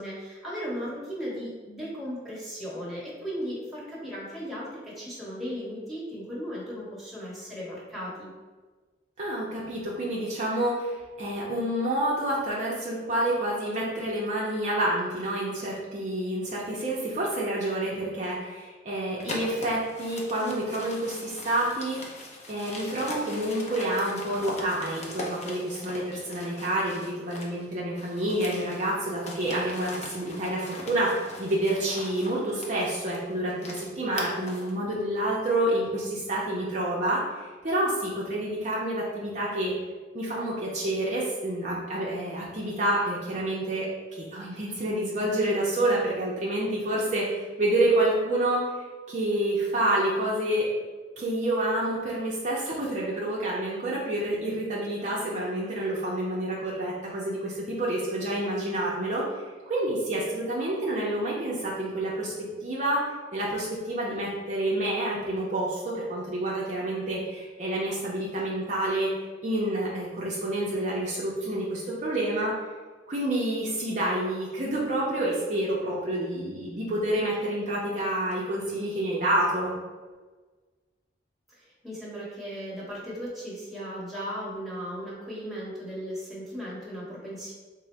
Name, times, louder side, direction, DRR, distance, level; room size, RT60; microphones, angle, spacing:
voice 1, 0.0-8.3 81.5-87.5, equal, ahead, -8 dB, 1.0 m, -36 dB
voice 2, 9.2-22.0 22.5-39.7 40.1-43.9 44.1-48.6 49.1-50.7 51.2-59.2 59.7-62.3 62.6-63.0 63.3-69.1 69.4-72.5 73.1-79.7, right 1 dB, 40° right, -5 dB, 0.6 m, -28 dB
sound 1, 19.2-27.6 27.9-34.8, left 1 dB, 40° left, 0.6 m, -40 dB
3.7 x 2.0 x 4.4 m, 1.3 s
head